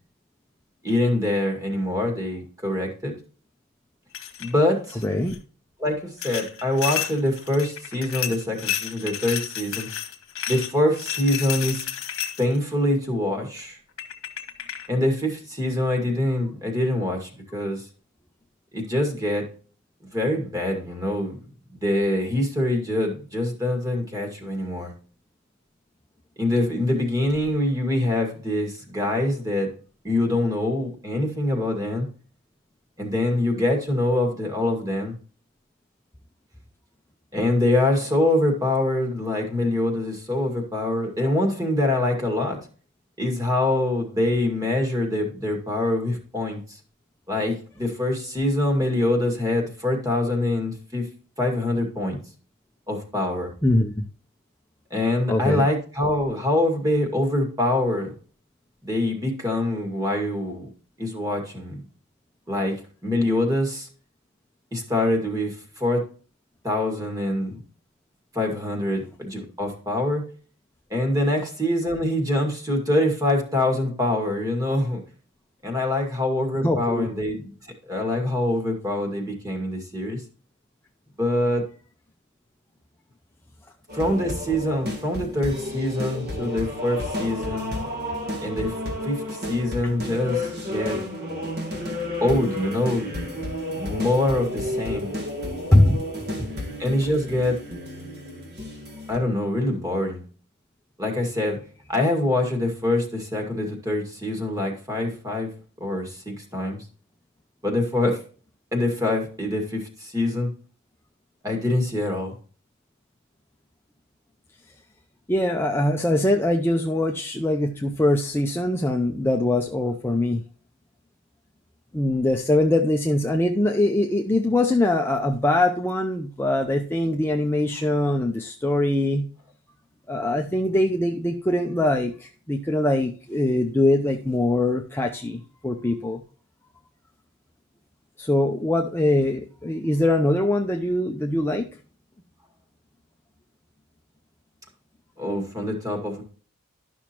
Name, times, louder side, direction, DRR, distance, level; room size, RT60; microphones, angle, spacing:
voice 1, 0.8-3.2 4.4-5.0 5.8-9.9 10.5-11.9 12.4-13.8 14.9-17.8 18.7-19.4 20.1-21.4 21.7-24.9 26.4-29.7 30.0-32.1 33.0-35.1 37.3-42.6 43.2-46.8 47.3-51.1 51.4-52.2 52.9-53.5 54.9-58.1 58.8-60.7 61.0-61.8 62.5-63.9 64.7-66.0 66.6-67.6 68.3-70.3 70.9-75.0 75.6-77.5 77.9-80.2 81.2-81.6 83.9-87.7 88.4-88.7 89.0-91.0 92.2-93.2 93.7-95.1 96.8-97.6 99.1-100.2 101.0-101.6 101.9-105.5 105.8-106.8 107.6-108.2 108.7-110.5 111.4-112.3 145.2-146.2, left 1 dB, 15° right, 2 dB, 2.0 m, -24 dB
sound 1, 4.1-4.5 4.9-5.4 6.2-12.6 13.6-13.7 14.0-14.9, left 10 dB, 60° left, 1.3 m, -31 dB
voice 2, 5.0-5.4 53.6-54.1 55.3-55.7 76.6-77.1 95.7-96.0 96.4-96.5 115.3-120.4 121.9-129.3 130.1-136.2 138.2-141.7, left 1 dB, 10° left, 2 dB, 0.5 m, -22 dB
sound 2, 83.9-99.2, left 1 dB, 50° right, 2.4 m, -31 dB
12.0 x 6.1 x 2.9 m, 0.40 s
head